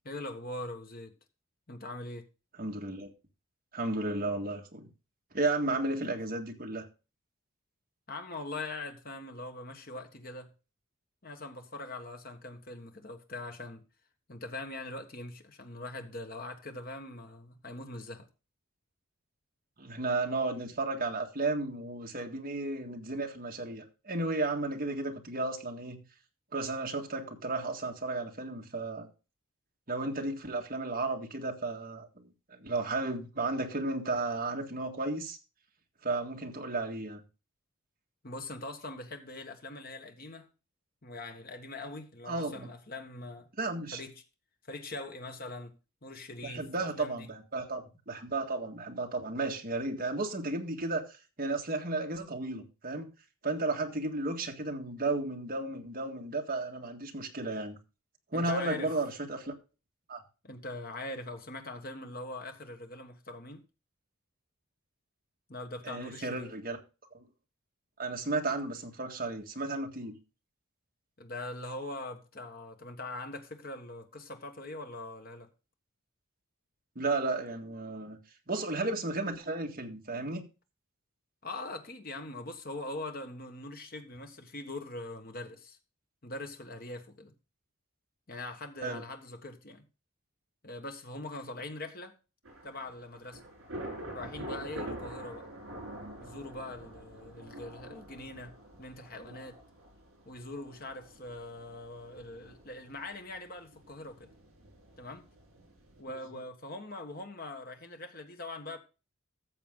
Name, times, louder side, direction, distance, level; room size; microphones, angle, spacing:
voice 1, 0.0-1.1 1.7-2.3 6.0-6.2 8.1-10.5 11.2-13.8 14.3-18.3 38.2-40.5 41.0-43.5 43.9-44.2 44.7-45.7 46.0-47.3 58.3-58.9 60.4-63.6 65.5-66.5 71.2-75.5 81.4-85.8 86.2-87.3 88.3-89.9 90.6-92.1 92.6-93.4 94.1-95.5 96.2-99.6 100.2-104.3 105.0-105.2 106.0-108.8, left 2 dB, 45° left, 1.5 m, -42 dB
voice 2, 2.6-3.1 3.7-4.9 5.3-6.8 19.8-26.0 26.5-29.1 29.9-35.4 36.0-37.2 42.3-42.7 43.6-44.0 46.4-53.1 53.4-57.8 58.3-59.5 60.1-60.2 65.9-66.8 67.1-67.3 68.0-70.2 77.0-78.2 78.5-80.4 88.8-89.0, right 2 dB, 40° right, 1.8 m, -33 dB
Thunder / Rain, 92.4-106.0, right 1 dB, 70° right, 5.6 m, -46 dB
14.0 x 7.0 x 3.8 m
head